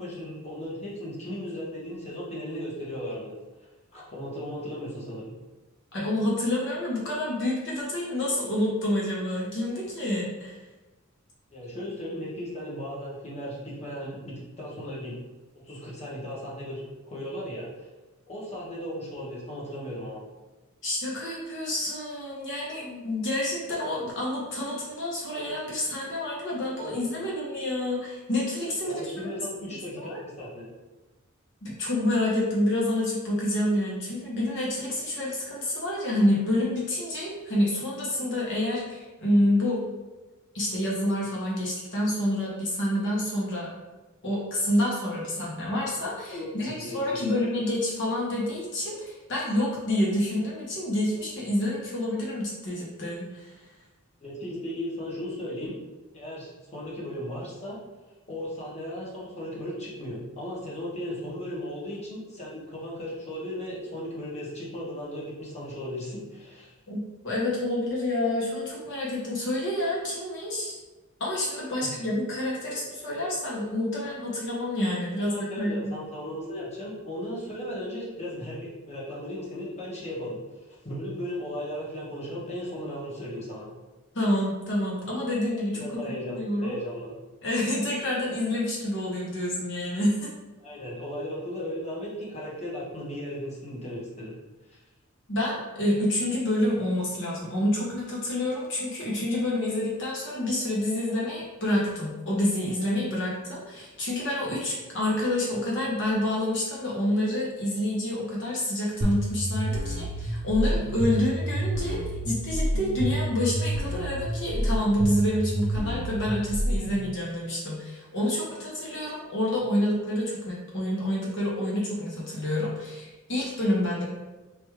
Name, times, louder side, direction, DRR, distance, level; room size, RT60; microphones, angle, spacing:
voice 1, 0.0-3.3 3.9-5.3 11.5-15.2 15.6-17.9 18.3-20.2 28.8-30.7 46.3-47.4 54.2-55.8 56.1-57.8 58.3-66.7 71.8-71.9 75.2-80.4 80.7-83.7 85.7-87.1 90.6-94.4 94.7-94.8, equal, 30° left, -6 dB, 1.1 m, -36 dB
voice 2, 5.9-10.6 20.8-29.3 30.0-30.2 31.6-39.8 40.5-43.7 44.2-53.6 66.9-70.8 71.2-75.9 84.1-85.8 86.2-86.7 87.4-90.3 95.3-124.0, left 1 dB, 60° left, -5 dB, 1.0 m, -28 dB
sound 1, 109.0-117.0, right 1 dB, 75° right, 0.6 m, -29 dB
4.9 x 2.4 x 3.2 m, 1.1 s
head